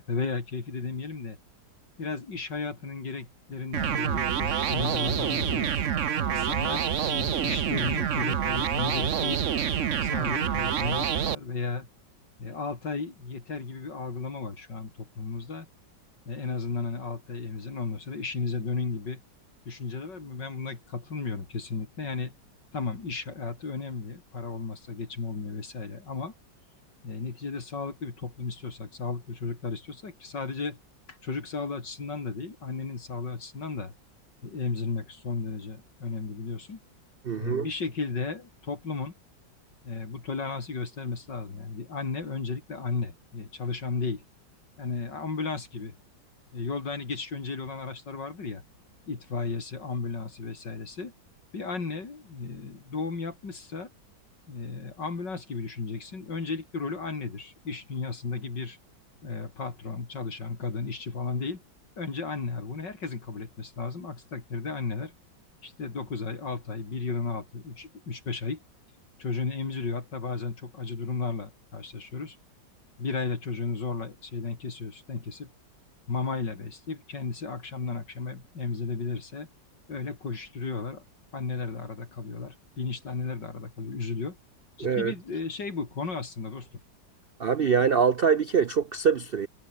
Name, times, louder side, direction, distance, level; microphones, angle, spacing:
voice 1, 0.0-1.4 2.0-5.7 6.3-9.4 10.0-11.9 12.4-15.7 16.3-19.2 19.7-22.3 22.7-26.3 27.0-30.8 31.1-33.9 34.4-36.8 37.4-39.1 39.8-44.2 44.8-46.0 46.5-48.6 49.1-51.1 51.5-53.9 54.5-58.8 59.2-61.6 62.0-65.1 65.6-68.6 69.2-72.4 73.0-75.5 76.1-79.5 79.9-81.0 81.3-84.4 84.8-86.8, left 4 dB, 65° left, 3.9 m, -34 dB
sound 1, 3.7-11.4, right 8 dB, 50° right, 1.1 m, -27 dB
voice 2, 37.2-37.7 84.8-85.1 87.4-89.5, right 6 dB, 75° right, 0.5 m, -24 dB
omnidirectional pair, 2.0 m